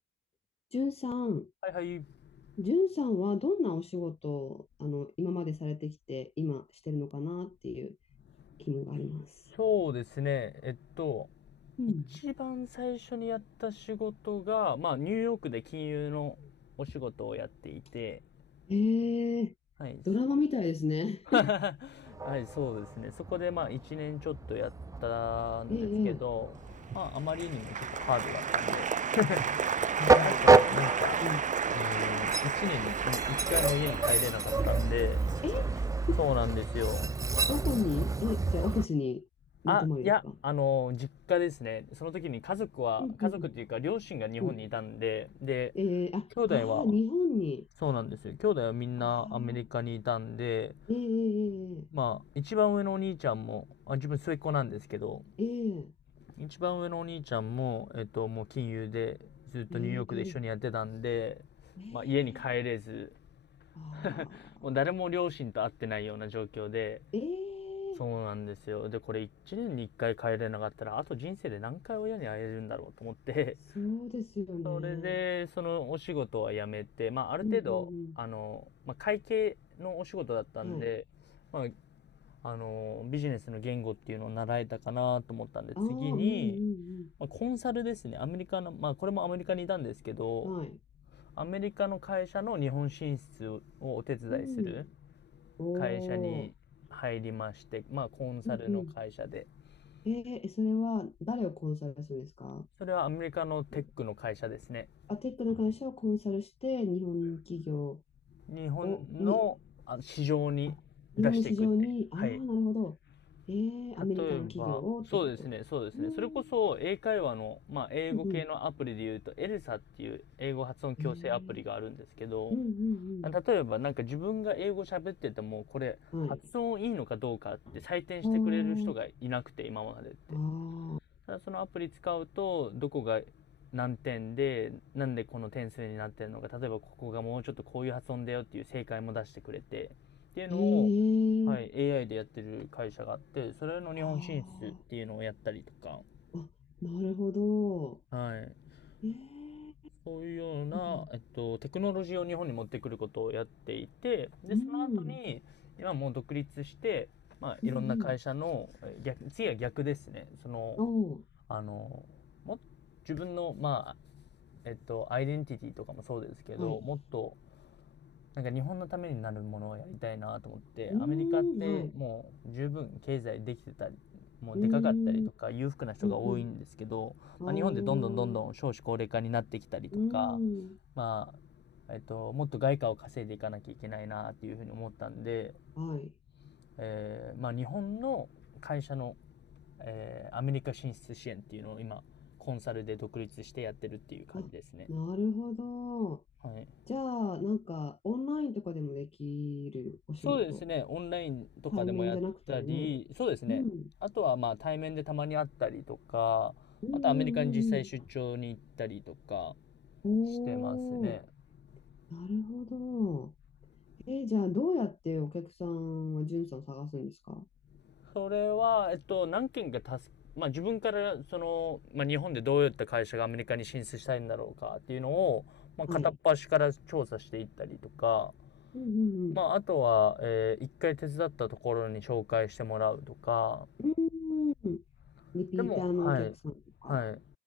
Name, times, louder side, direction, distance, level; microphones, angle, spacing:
voice 1, 0.7-1.5 2.6-8.0 8.6-9.4 11.8-12.2 18.7-19.5 20.0-21.4 25.7-26.2 29.3-29.4 30.0-30.4 31.2-31.4 35.4-36.2 37.5-39.3 39.6-40.1 43.0-43.5 44.4-44.6 45.8-47.7 49.0-49.6 50.9-51.9 55.4-55.9 59.7-60.4 61.8-62.2 63.7-64.3 67.1-68.0 73.8-75.2 77.4-78.2 80.6-80.9 85.8-87.1 90.4-90.8 94.3-94.8 95.6-96.5 98.4-98.9 100.0-102.7 103.7-103.8 105.1-108.0 108.8-109.4 111.1-113.0 113.5-115.2 115.9-116.4 118.1-118.5 121.0-121.6 122.5-123.4 126.1-126.4 128.2-128.9 130.3-131.0 140.5-141.6 144.0-144.8 146.3-146.5 146.8-148.0 149.0-149.7 150.7-151.1 154.5-155.2 157.6-158.1 160.8-161.2 166.6-166.8 170.9-171.9 174.5-175.3 176.0-176.4 177.4-178.4 179.9-180.8 185.8-186.1 194.3-194.5 194.9-196.2 196.9-200.6 201.7-202.9 203.5-203.9 206.8-207.9 210.0-211.2 212.1-213.3 214.1-217.4 225.9-226.1 228.7-229.4 233.8-234.8 235.3-236.5 236.8-237.0, left 5 dB, 30° left, 1.8 m, -33 dB
voice 2, 1.6-2.0 9.6-11.3 12.2-16.5 16.8-18.2 19.8-20.0 21.3-24.7 25.0-26.5 26.9-29.4 30.1-31.2 31.7-35.2 36.2-37.0 39.7-45.7 46.4-46.9 47.8-50.7 51.9-55.2 56.4-59.2 59.5-61.3 61.9-63.1 63.9-64.3 64.6-67.0 68.0-73.5 74.6-77.9 78.2-78.6 78.9-79.5 79.8-81.0 81.5-81.7 82.4-85.7 86.0-86.5 87.2-90.5 91.4-94.8 95.7-96.5 96.9-99.4 102.8-104.8 108.5-109.5 109.9-110.8 111.2-111.7 112.2-112.4 114.0-114.8 115.1-122.5 123.2-126.0 126.3-127.6 127.8-130.1 131.3-133.2 133.7-139.9 140.4-140.9 141.5-146.0 148.1-148.5 150.1-155.4 155.8-157.1 157.4-160.8 161.5-162.0 162.5-162.6 163.1-163.9 164.7-167.3 168.4-174.0 174.4-177.1 177.5-180.4 181.0-181.3 181.9-185.5 186.8-188.3 188.6-189.1 189.8-192.0 192.5-194.9 196.4-196.6 200.2-202.2 202.5-203.6 204.0-206.5 207.0-209.5 210.5-211.2 218.1-220.0 220.4-225.4 225.8-228.3 229.4-233.7 235.6-236.3 236.9-237.2, left 9 dB, 60° left, 3.0 m, -34 dB
Train, 22.1-38.9, right 3 dB, 15° right, 0.6 m, -30 dB
Applause, 26.8-37.2 37.4-38.0, right 7 dB, 40° right, 1.1 m, -33 dB
cardioid pair, 90°, 20 cm